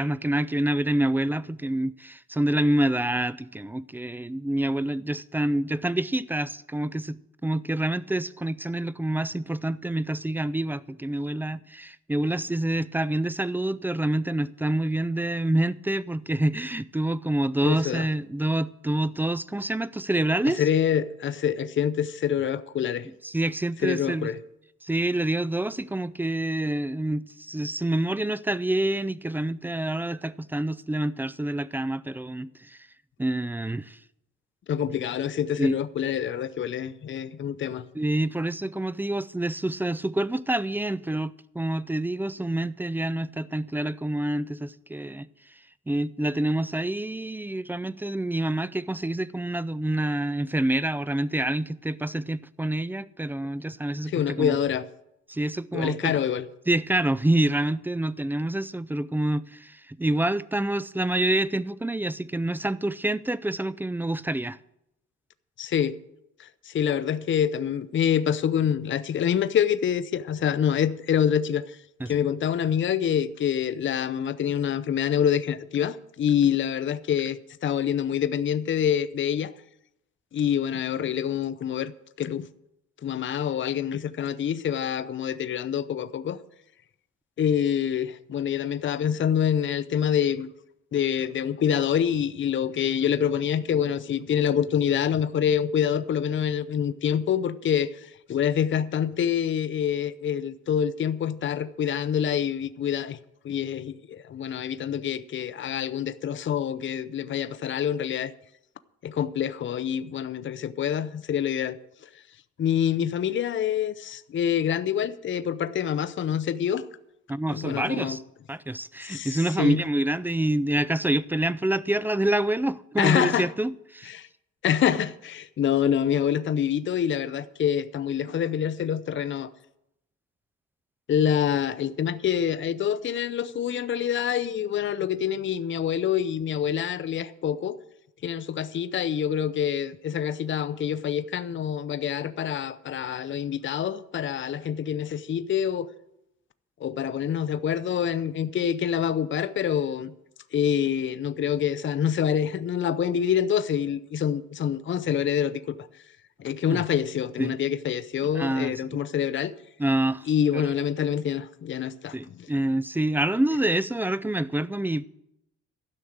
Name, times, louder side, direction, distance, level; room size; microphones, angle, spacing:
voice 1, 0.0-20.6 23.2-24.3 24.8-32.8 33.2-34.0 35.6-35.8 38.0-45.3 45.9-54.6 55.3-56.2 56.7-64.6 72.0-72.2 117.3-118.2 118.5-124.1 156.7-156.8 157.4-157.5 158.4-159.0 159.8-160.3 160.5-160.7 162.1-165.0, right 1 dB, 5° right, 0.3 m, -27 dB
voice 2, 17.6-18.1 20.6-23.1 23.8-24.4 34.7-37.8 54.1-54.8 55.7-56.5 65.6-66.0 66.4-71.8 72.1-79.5 80.3-82.5 83.0-86.4 87.4-90.5 90.9-103.2 103.4-108.3 109.0-112.1 112.6-116.9 117.5-118.2 119.0-119.8 123.0-123.5 124.1-124.3 124.6-129.5 131.1-137.8 138.2-145.9 146.8-150.1 150.5-155.8 156.4-159.5 160.3-162.5, left 9 dB, 40° left, 0.6 m, -26 dB
12.5 x 6.4 x 8.7 m
cardioid pair, 90°, 30 cm